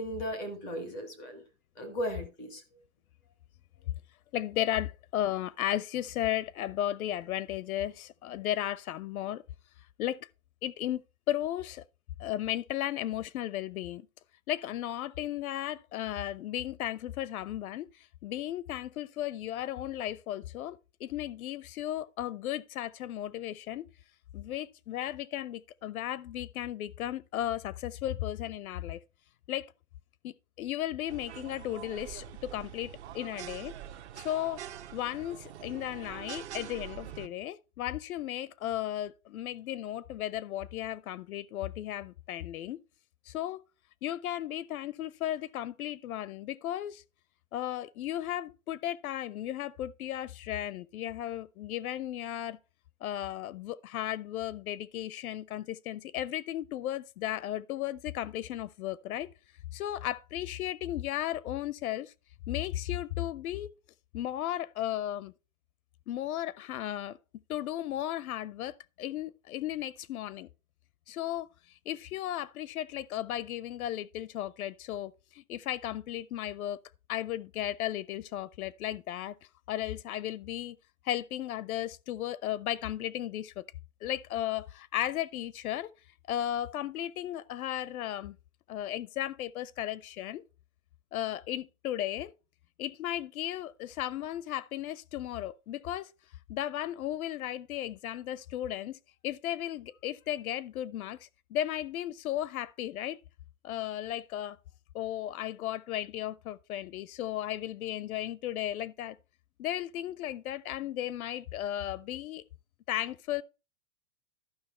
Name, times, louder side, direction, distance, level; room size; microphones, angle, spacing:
voice 1, 0.0-1.4 1.8-2.6, equal, 5° right, 0.4 m, -36 dB
voice 2, 4.3-9.4 10.0-10.3 10.6-11.8 12.2-14.1 14.5-23.9 24.3-29.0 29.5-29.7 30.2-33.7 34.2-34.6 34.9-42.8 43.3-43.6 44.0-47.0 47.5-52.6 53.0-59.3 59.7-62.1 62.5-63.7 64.1-65.3 66.1-67.2 67.5-70.5 71.1-76.8 77.1-79.4 79.7-80.8 81.0-83.6 84.0-85.9 86.3-88.4 88.7-90.4 91.1-92.3 92.8-96.1 96.5-99.0 99.2-103.2 103.6-104.6 104.9-109.2 109.6-112.4 112.9-113.4, left 12 dB, 75° left, 0.6 m, -35 dB
sound 1, 31.1-37.3, right 11 dB, 50° right, 0.8 m, -44 dB
12.0 x 5.6 x 4.3 m
hypercardioid pair, 165°, 43 cm